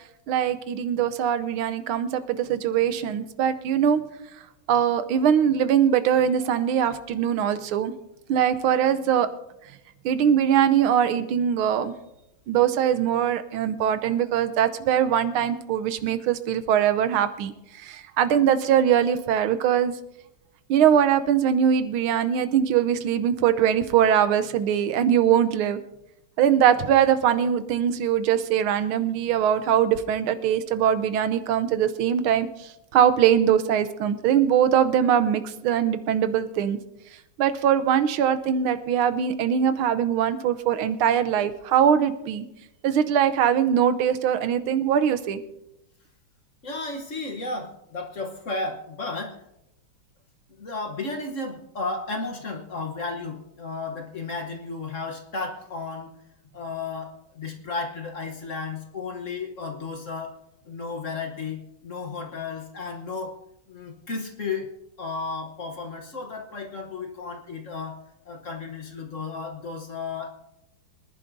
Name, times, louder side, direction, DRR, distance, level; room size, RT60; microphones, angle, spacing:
voice 1, 0.3-4.0 4.7-7.9 8.3-9.3 10.0-11.9 12.5-20.0 20.7-25.8 26.4-36.8 37.4-42.4 42.8-45.4, right 9 dB, 90° right, 12 dB, 1.6 m, -22 dB
voice 2, 46.6-49.4 50.5-56.1 56.5-60.4 60.7-63.3 63.7-64.7 65.0-68.0 68.3-70.3, left 3 dB, 45° left, 3 dB, 1.2 m, -33 dB
24.5 x 11.0 x 2.7 m, 0.87 s
omnidirectional pair, 2.3 m